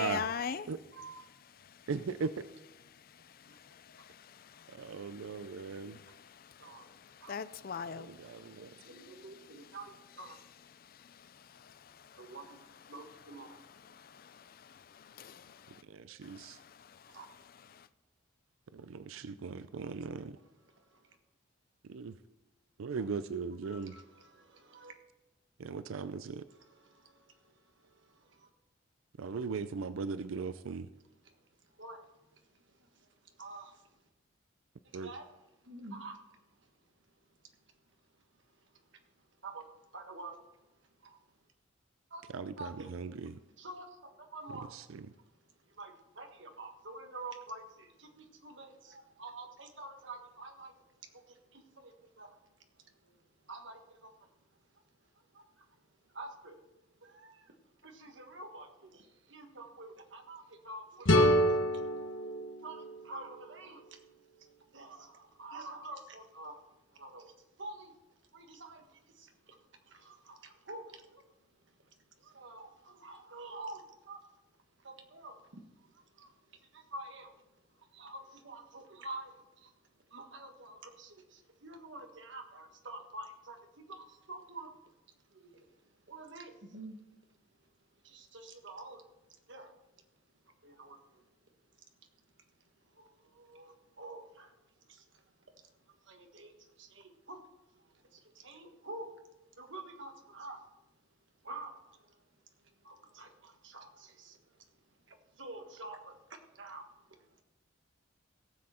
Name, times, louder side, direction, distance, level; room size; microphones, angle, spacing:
voice 1, 0.0-0.7 1.2-1.9 2.9-9.8 10.3-15.8 16.2-17.9, left 6 dB, 45° left, 0.4 m, -46 dB
voice 2, 1.9-2.3 4.7-6.0 8.0-8.7 15.9-16.6 18.7-20.4 21.9-22.1 22.8-23.9 25.6-26.4 29.2-30.9 34.9-35.1 42.3-43.4 44.7-45.1, right 5 dB, 80° right, 0.4 m, -38 dB
voice 3, 8.8-10.4 12.2-12.6 12.9-13.6 17.1-17.3 23.6-24.9 26.5-27.3 28.4-28.5 31.8-32.0 33.4-33.7 35.0-35.3 35.6-36.2 39.4-39.7 39.9-40.4 41.0-41.2 42.1-42.2 42.6-42.9 43.6-44.7 45.8-50.7 51.1-52.3 53.5-54.1 55.3-55.4 56.1-56.6 57.0-57.5 57.8-61.6 62.6-63.8 64.7-66.6 67.0-67.3 67.6-67.9 68.3-68.9 69.2-69.6 69.9-71.2 72.2-74.2 74.8-75.6 76.2-76.3 76.7-77.3 77.9-79.3 79.6-79.7 80.1-84.7 85.3-85.6 86.1-87.0 88.0-89.0 89.5-89.7 90.6-91.0 93.0-94.5 94.9-95.0 96.1-97.4 98.1-99.1 99.6-100.6 101.4-101.8 102.8-104.4 105.4-106.9, right 2 dB, 60° right, 1.5 m, -48 dB
sound 1, 61.1-63.9, equal, 65° left, 1.3 m, -28 dB
17.0 x 7.6 x 4.3 m
head